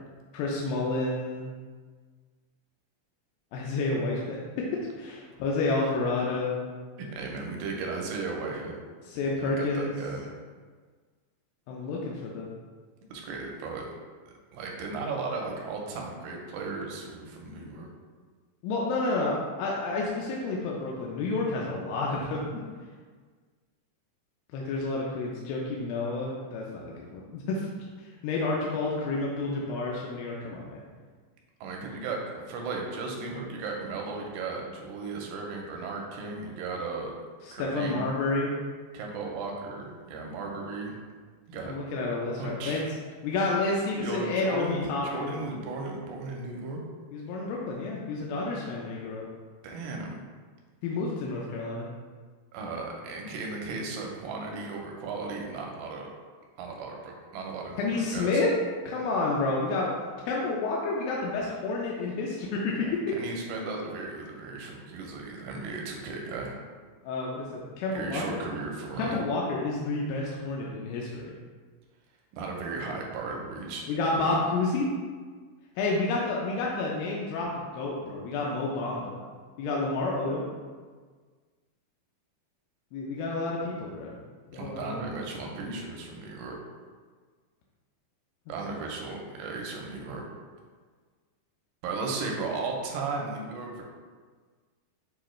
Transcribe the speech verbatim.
Chris Mullin, Isaiah Whitehead, Jose Alvarado. Hey man, we did get Isaiah Whitehead. Sam Perkins. I'm looking for them. It's great, but like, there's not a lot of like all-time great players from New York. Well, no, no, no. I, I specifically put Brooklyn. New York has a lot of them. Like, there's a lot of Queens. Joakim Noah. That's not a good one. Nate Archibald, Kareem Abdul-Jabbar from New York. Come on, man. I mean, cause you got, for like just New York, you got Melo, you got Julius Erving, Bernard King, you got uh Stephon Marbury, Kemba Walker, yeah, Marbury. Got I'm looking at our list right now. We got Lance Stephenson and Obi Toppin. Jordan was born in, born in New York? He was born in Brooklyn, yeah. He was a Dodgers fan when he grew up. Damn. He moved to North Carolina. Uh, and in the case of quantity over quality, not a lot of, not a lot of, not a lot of. Kenny Smith? Come on, bro. We got Kemba Walker. We got the best Hornet in history. Kenny Smith, that was a very, very short. He was an N B A two K guy. Uh, what is it? Kemba very Walker. Short career for him. Kemba Walker is the best Hornet in history. Not a very high bar to reach. We got Bob Cousy. Hey, we got the we got the name drop GOAT, bro. We got Mo Bamba. We got Lamar Odom. We we got a lot of people, bro. Oh, Donovan Mitchell, I'm pretty sure he's from New York. Donovan Mitchell, yeah, he's from New York. All right, let's say for all time New York.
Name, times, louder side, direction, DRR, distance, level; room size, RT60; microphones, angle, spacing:
voice 1, 0.3-1.5 3.5-4.7 5.0-6.7 9.1-9.9 11.7-12.5 18.6-22.6 24.5-27.7 28.0-30.8 37.6-38.5 41.7-42.8 43.2-45.2 47.1-49.3 50.8-51.9 57.8-58.5 58.9-59.9 60.3-62.9 67.0-68.4 69.0-71.3 73.9-74.9 75.8-79.2 79.6-80.5 82.9-84.2 84.5-84.9, left 3 dB, 80° left, -3 dB, 2.2 m, -30 dB
voice 2, 7.0-8.8 9.4-10.3 13.1-13.9 14.5-17.9 31.6-37.1 37.5-38.1 38.9-41.0 41.5-41.7 42.4-42.8 44.0-46.8 49.6-50.2 52.5-56.1 56.6-58.4 62.8-66.6 67.9-69.2 72.3-73.9 84.5-86.6 88.5-90.2 91.8-93.8, right 3 dB, 80° right, 0 dB, 2.1 m, -36 dB
7.0 x 2.5 x 3.1 m, 1.5 s
omnidirectional pair, 4.4 m